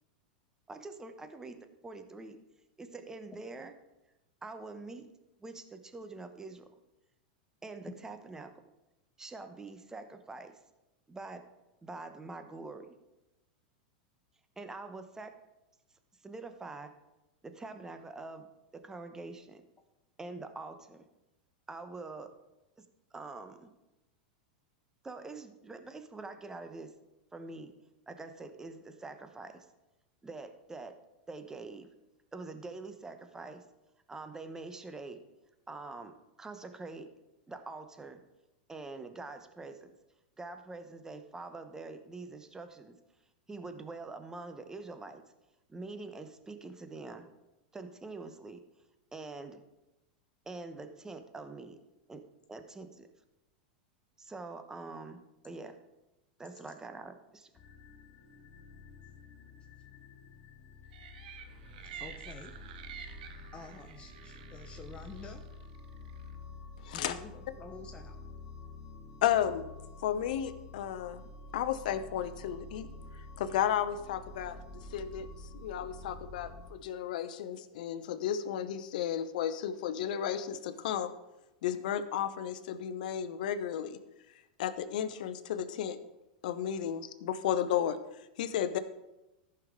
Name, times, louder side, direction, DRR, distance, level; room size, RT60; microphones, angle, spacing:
voice 1, 0.7-2.4 2.8-3.7 4.4-5.1 5.4-6.7 7.6-8.5 9.2-10.6 11.1-11.5 11.8-13.0 14.6-15.4 16.2-16.9 17.4-18.5 18.7-19.6 20.2-21.0 21.7-22.3 22.8-22.9 23.1-23.7 25.0-26.9 27.3-27.7 28.1-29.7 30.2-31.0 31.3-31.9 32.3-33.6 34.1-35.2 35.7-37.1 37.5-38.2 38.7-39.9 40.4-43.0 43.5-45.2 45.7-47.3 47.7-48.6 49.1-49.6 50.5-51.8 52.1-53.1 54.2-55.8 56.4-57.5, right 3 dB, 10° right, 8 dB, 0.9 m, -45 dB
Massive Zebra Drone, 57.5-76.7, left 2 dB, 45° left, 1.8 m, -49 dB
sound 1, 60.9-66.3, right 9 dB, 70° right, 0.8 m, -50 dB
voice 2, 61.8-62.5 63.5-65.5 66.9-68.2, left 4 dB, 25° left, 4 dB, 0.9 m, -48 dB
voice 3, 69.2-69.6 70.0-71.2 71.5-72.9 73.4-75.3 75.5-81.1 81.6-84.0 84.6-86.0 86.4-88.0 88.4-88.8, left 10 dB, 70° left, 12 dB, 0.8 m, -33 dB
14.0 x 5.8 x 3.7 m, 0.98 s
hypercardioid pair, 110°, 5 cm